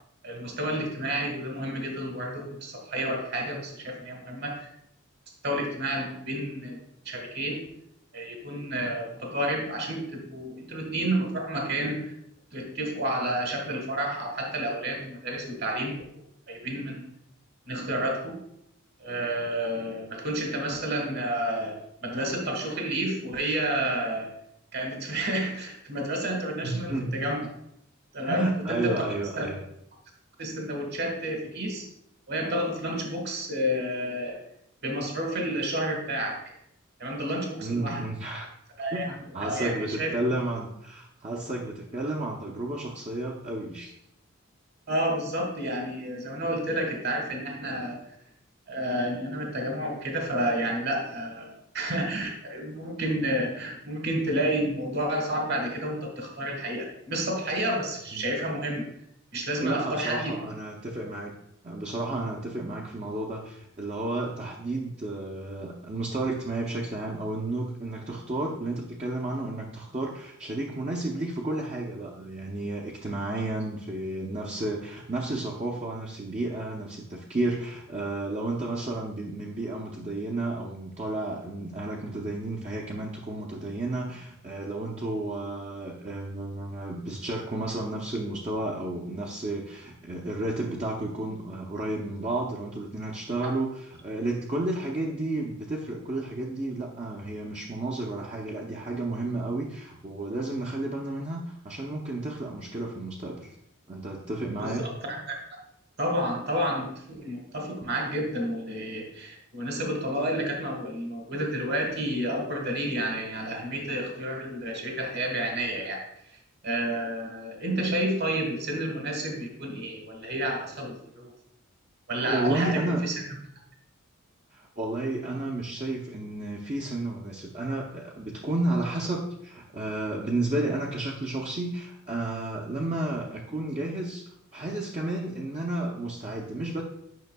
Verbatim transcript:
المستوى الاجتماعي وده مهم جدا برضه، مش سطحيه ولا حاجه بس شايف ان هي مهمه. المستوى الاجتماعي بين الشريكين يكون متقارب عشان تبقوا انتوا الاثنين لما تروحوا مكان تتفقوا على شكل الفرح او حتى الاولاد في المدارس والتعليم قريبين من من اختياراتكم. ما تكونش انت مثلا مدرسه طرشوخ الليف وهي كانت في مدرسه انترناشونال في التجمع، تمام؟ ايوه ايوه السندوتشات في كيس وهي بتاخد في لانش بوكس بمصروف الشهر بتاعك، تمام؟ ده اللانش بوكس لوحده. حاسك بتتكلم عن حاسك بتتكلم عن تجربه شخصيه قوي. اه بالظبط، يعني زي ما انا قلت لك انت عارف ان احنا آه اننا من التجمع وكده، فيعني لا آه ممكن آه ممكن تلاقي الموضوع صعب بعد كده وانت بتختار الحقيقه، مش صعب الحقيقه بس شايفها مهم، مش لازم اختار حد. انا اتفق معاك بصراحه، انا اتفق معاك في الموضوع ده اللي هو تحديد آه المستوى الاجتماعي بشكل عام، او انك انك تختار اللي انت بتتكلم عنه، انك تختار شريك مناسب ليك في كل حاجه بقى، يعني اجتماعيا في نفس نفس الثقافه، نفس البيئه، نفس التفكير. آه لو انت مثلا من بيئه متدينه او طالع من اهلك متدينين فهي كمان تكون متدينه. آه لو انتوا آه آه بتشاركوا مثلا نفس المستوى او نفس الراتب بتاعكم يكون قريب من بعض، لو انتوا الاثنين هتشتغلوا، كل الحاجات دي بتفرق. كل الحاجات دي لا هي مش مناظر ولا حاجه، لا دي حاجه مهمه قوي ولازم نخلي بالنا منها عشان ممكن تخلق مشكله في المستقبل. انت تتفق معايا؟ طبعا طبعا متفق معاك جدا. ونسب الطلاق اللي كانت موجوده دلوقتي اكبر دليل يعني على اهميه اختيار شريك الحياه بعنايه. يعني آه، انت شايف طيب السن المناسب بيكون ايه، ولا هي على حسب الظروف، ولا والله هتكون انا في سن؟ والله انا مش شايف ان في سن مناسب، انا بتكون على حسب. آه، بالنسبه لي انا كشكل شخصي، آه، لما اكون جاهز وحاسس كمان ان انا مستعد، مش بت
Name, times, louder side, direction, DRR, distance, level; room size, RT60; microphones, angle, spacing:
voice 1, 0.2-4.7 5.4-6.8 7.0-7.7 8.1-12.1 12.5-16.0 16.5-17.0 17.7-18.4 19.0-24.3 24.7-27.5 28.1-29.0 29.3-29.4 30.4-31.9 32.3-34.4 34.8-36.4 37.0-38.0 38.8-39.1 39.4-40.1 44.9-48.0 48.7-58.9 59.3-60.4 93.4-93.5 104.6-104.7 105.0-105.6 106.0-116.0 116.6-121.3 122.1-123.1, right 1 dB, 50° right, 2 dB, 1.3 m, -30 dB
voice 2, 26.6-27.2 28.2-29.6 37.6-38.5 38.9-43.9 47.7-47.8 58.1-58.3 59.6-61.3 61.6-103.5 103.9-104.8 122.2-123.0 124.5-136.8, right 2 dB, 30° right, -2 dB, 0.6 m, -32 dB
9.3 x 5.6 x 2.2 m, 0.75 s
head